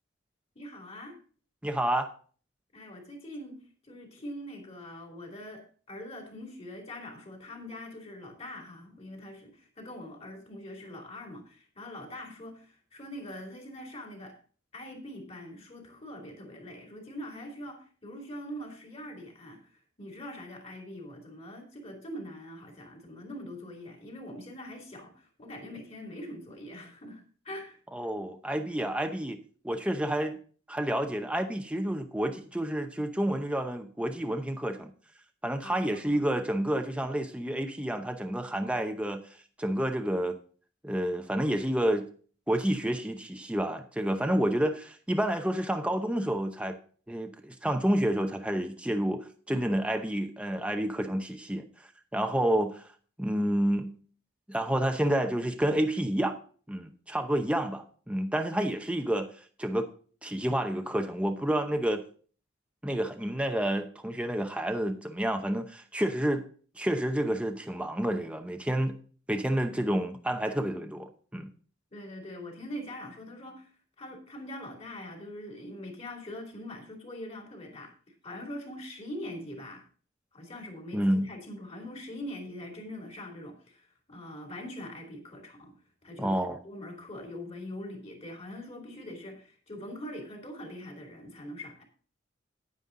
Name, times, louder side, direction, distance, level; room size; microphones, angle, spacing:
voice 1, 0.5-1.2 2.7-3.6 3.9-14.4 14.7-27.8 35.6-36.2 71.9-73.7 74.0-77.9 78.2-79.8 80.3-85.7 86.0-86.4 86.6-91.9, left 1 dB, 30° left, 2.7 m, -43 dB
voice 2, 1.6-2.1 27.9-29.4 29.6-30.4 30.7-34.9 35.4-39.2 39.6-40.4 40.8-42.1 42.5-46.8 47.1-51.6 52.1-52.9 53.2-53.9 54.5-56.3 56.7-59.3 59.6-59.9 60.2-62.0 62.8-66.4 66.8-69.0 69.3-71.5 80.9-81.3 86.2-86.6, right 1 dB, 5° right, 0.7 m, -29 dB
9.9 x 9.3 x 3.8 m
head